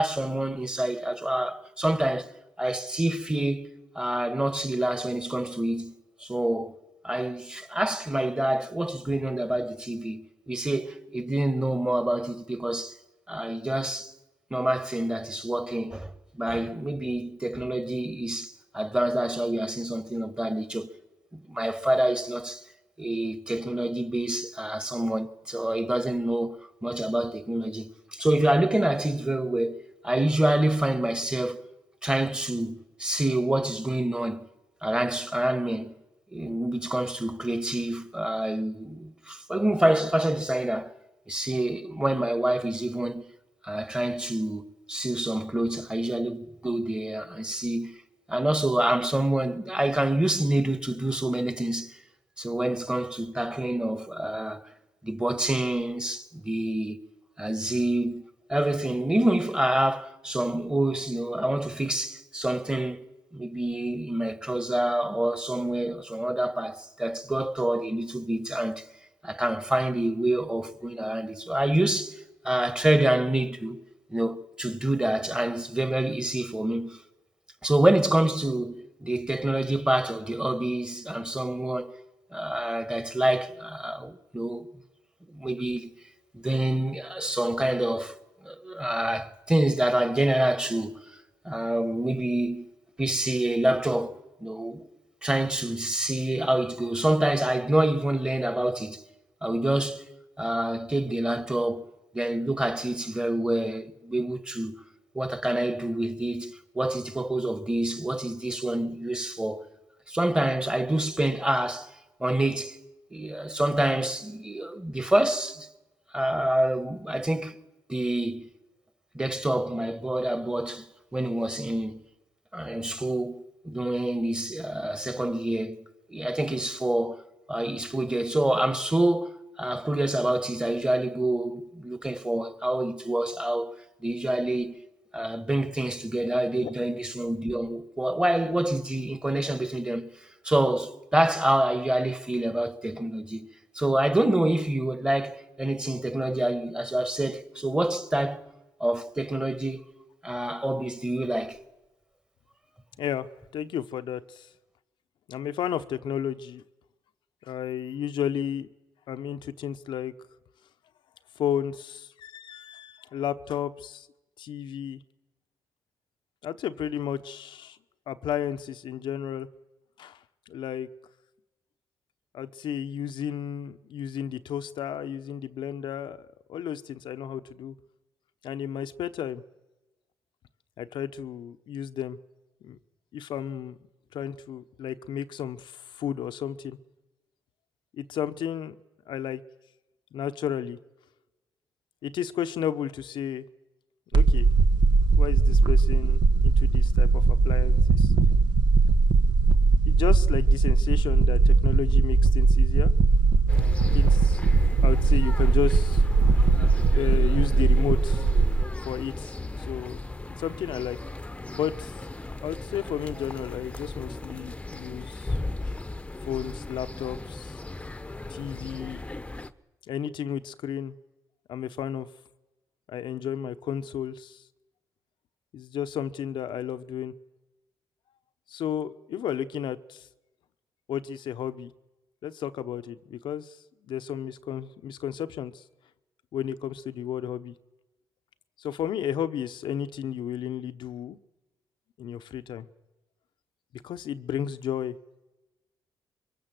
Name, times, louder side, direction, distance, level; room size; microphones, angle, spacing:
voice 1, 0.0-3.7 3.9-5.9 6.2-6.7 7.0-13.0 13.3-14.1 14.5-20.9 21.3-22.6 23.0-29.8 30.0-31.6 32.0-34.5 34.8-35.9 36.3-40.9 41.3-43.2 43.6-48.0 48.3-52.0 52.4-54.6 55.0-57.0 57.4-63.0 63.3-68.8 69.2-73.8 74.1-77.0 77.6-82.0 82.3-84.7 85.3-85.9 86.3-88.1 88.4-91.0 91.4-92.7 93.0-94.9 95.2-99.0 99.4-100.0 100.4-101.9 102.1-104.7 105.1-109.7 110.1-111.9 112.2-112.8 113.1-115.7 116.1-117.6 117.9-118.4 119.1-122.0 122.5-125.8 126.1-127.2 127.5-133.7 134.0-134.8 135.1-140.1 140.4-143.5 143.7-148.5 148.8-149.8 150.2-151.6, right 1 dB, 10° right, 1.7 m, -27 dB
voice 2, 136.3-136.7 153.0-154.5 155.3-156.6 157.4-158.7 159.1-160.1 161.4-164.1 164.4-165.0 166.4-167.8 168.1-169.5 170.0-170.9 172.3-177.7 178.4-179.4 180.8-182.2 182.6-182.8 183.1-183.8 184.1-186.8 188.0-188.7 189.1-189.4 190.1-190.8 192.0-193.4 194.1-194.5 195.2-198.1 199.9-202.9 203.9-206.0 206.5-208.3 208.8-210.0 210.4-211.0 211.5-212.0 212.4-215.4 216.2-217.6 218.3-219.0 219.9-220.9 221.5-222.1 222.9-224.4 225.5-227.1 228.5-230.1 230.9-231.7 232.2-235.6 236.3-237.5 238.6-241.2 242.0-242.7 243.7-244.9, left 9 dB, 80° left, 0.9 m, -33 dB
sound 1, 194.1-208.6, right 4 dB, 65° right, 1.5 m, -20 dB
sound 2, 203.5-219.5, left 2 dB, 15° left, 1.0 m, -36 dB
24.0 x 23.0 x 7.7 m
cardioid pair, 85°, 8 cm